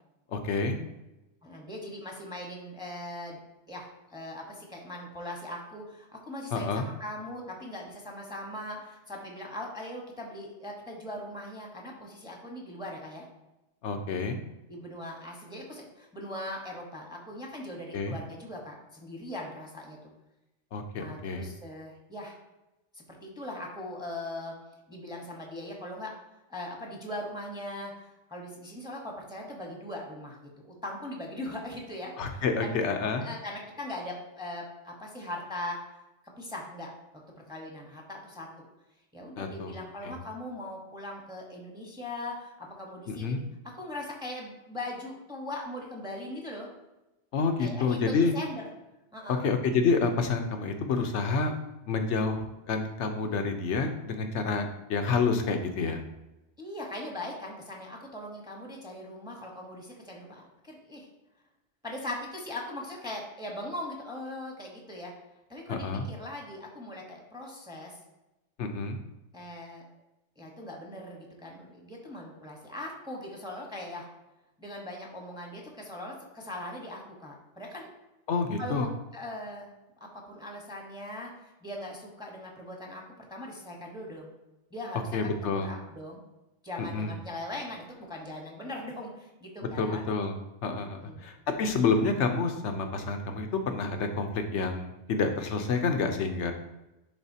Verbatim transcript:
Oke. Nah, dia jadi masih mainin, eee, yah, eee, apa sih, kayak manipulasi aku, "Aku masih sayang Heeh. sama kamu, tapi nggak bisa sama-sama," sampai bilang, "A ayo kita beli eee, kita jual rumahnya," karena posisi aku nih di luar ya, Kak, ya. Oke. Di benua asing, jadi aku se benua Eropa, akunya kan jauh dari Oke. keluarga juga, Kak, sendirian rasanya tuh. Oke Nah, oke. terus, eee, yah seperti itulah aku, eee, dibilang sama dia ya, "Kalau nggak, eee, apa, dijual rumahnya," kalau di sini soalnya kalau perceraian tuh bagi dua rumah gitu, utang pun dibagi dua gitu ya. Oke Kan oke, heeh. heeh, karena kita nggak ada, eee, apa sih, harta kepisah, enggak, waktu perkawinan, harta tuh satu. Ya udah dia Satu, bilang, "Kalau oke. nggak kamu mau pulang ke Indonesia, apa kamu di sini?" Mhm. Aku ngerasa kayak baju tua mau dikembaliin gitu loh. Oh gitu, Kayak ini jadi baju sender, heeh. oke oke, jadi, eee, pasangan kamu itu berusaha menjauhkan kamu dari dia dengan cara yang halus kayak gitu ya? Iya, kayaknya baik kan kesannya, "Aku tolongin kamu deh cari rumah, kalau kamu di sini ke cari rumah." Aku pikir, ih, pada saat itu sih aku maksudnya kayak ya bengong gitu, "Oh," kayak gitu ya. Tapi kalau Heeh. dipikir lagi, aku mulai kayak proses Mhm. eee, ya itu nggak bener gitu kan, dia tuh manipulasi aku gitu, seolah-olah kayak ya dengan banyak omongan dia tuh kayak seolah-olah kesalahannya di aku, Kak. Padahal kan Oh kalau gitu? heeh, apa pun alasannya, dia nggak suka dengan perbuatan aku, pertama diselesaikan dulu dong. Dia harusnya Oke, kan tegur betul. aku dong, jangan dengan Mhm. penyelewengan, itu bukan jalan yang bener dong, gitu Betul kan. betul, heeh heeh. Mhm. Tapi sebelumnya kamu sama pasangan kamu itu pernah ada konflik yang tidak terselesaikan nggak sehingga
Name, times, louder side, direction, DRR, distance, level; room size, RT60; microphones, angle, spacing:
voice 1, 0.3-0.8 6.5-6.8 13.8-14.4 17.9-18.2 20.7-21.5 32.2-33.2 39.4-39.8 40.0-40.2 43.1-43.4 47.3-48.3 49.3-51.5 51.9-56.0 65.7-66.1 68.6-69.0 78.3-78.9 85.1-85.7 86.8-87.1 89.8-96.5, left 4 dB, 70° left, 6 dB, 1.1 m, -28 dB
voice 2, 1.4-3.4 3.7-13.3 14.7-20.1 21.0-22.4 22.9-24.5 24.9-26.1 26.5-32.8 33.2-35.8 36.4-36.9 37.4-38.7 39.1-43.3 43.7-46.7 47.6-48.6 49.1-49.5 56.6-61.1 61.8-65.1 65.5-68.0 69.3-69.8 70.4-74.1 74.6-77.9 78.6-78.9 79.1-83.0 83.3-84.3 84.7-86.2 86.6-90.1 91.0-91.2, left 1 dB, 5° right, -1 dB, 1.1 m, -40 dB
10.5 x 3.8 x 2.8 m, 0.97 s
omnidirectional pair, 1.2 m